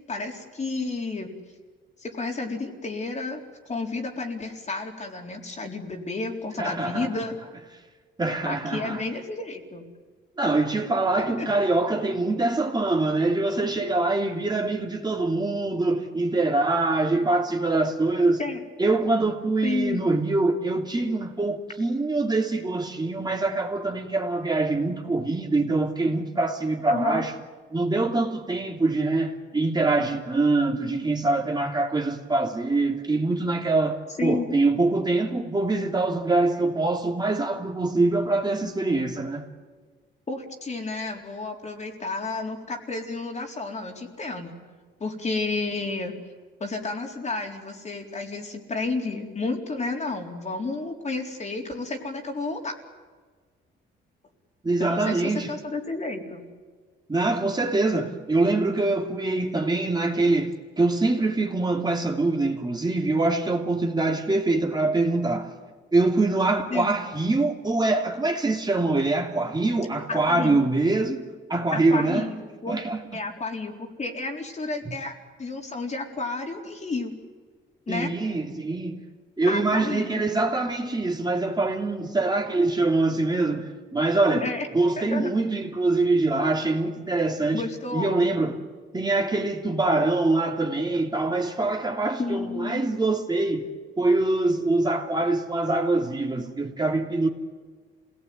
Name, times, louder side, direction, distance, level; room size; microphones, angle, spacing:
voice 1, 0.1-1.3 2.0-7.4 8.5-9.8 11.4-11.5 18.4-18.6 19.6-20.0 26.9-27.2 34.2-34.7 40.3-44.6 45.0-46.2 46.6-52.7 54.8-56.4 66.7-67.0 70.1-70.7 71.7-72.8 73.1-75.1 75.4-77.1 77.9-78.1 79.5-80.2 84.3-84.7 85.0-85.3 87.5-88.3 92.2-92.9, left 3 dB, 35° left, 4.1 m, -31 dB
voice 2, 6.6-7.1 8.2-9.0 10.4-18.4 18.8-27.3 27.7-39.5 54.6-55.6 57.1-65.5 65.9-72.3 72.7-73.0 77.9-79.0 79.4-84.5 84.7-88.6 88.9-93.7 94.0-97.3, right 2 dB, 20° right, 3.0 m, -24 dB
27.0 x 18.5 x 9.5 m
cardioid pair, 90°, 20 cm